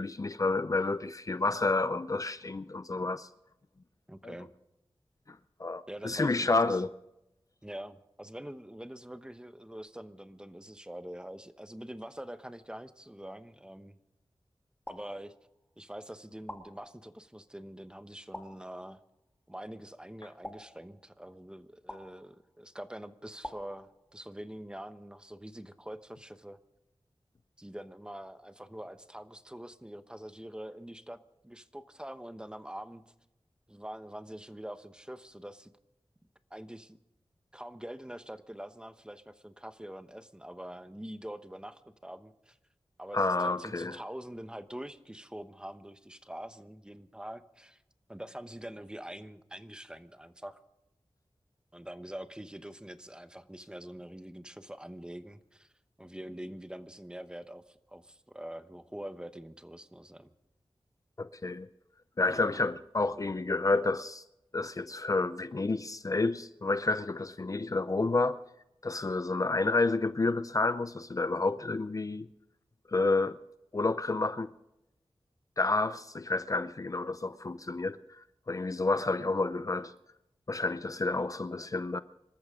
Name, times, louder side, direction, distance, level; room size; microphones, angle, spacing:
voice 1, 0.0-3.3 4.2-4.4 5.3-6.9 43.1-44.0 61.2-61.7 62.2-64.2 64.5-68.4 68.8-72.3 72.9-73.4 73.7-74.5 75.6-79.9 80.5-82.0, left 3 dB, 35° left, 0.6 m, -30 dB
voice 2, 4.1-4.5 5.9-6.8 7.6-14.0 14.9-15.3 15.8-19.0 19.5-26.6 27.6-33.0 33.7-35.7 36.5-37.0 37.5-42.6 43.0-47.8 48.1-50.6 51.7-55.7 56.0-60.3 62.3-62.4, right 1 dB, 10° right, 1.0 m, -45 dB
sound 1, 14.9-15.8 16.5-17.4 18.3-19.2 20.4-21.3 21.9-22.7 23.4-24.4, left 1 dB, 15° left, 2.2 m, -48 dB
26.0 x 13.5 x 3.7 m
wide cardioid pair, 90°, 9 cm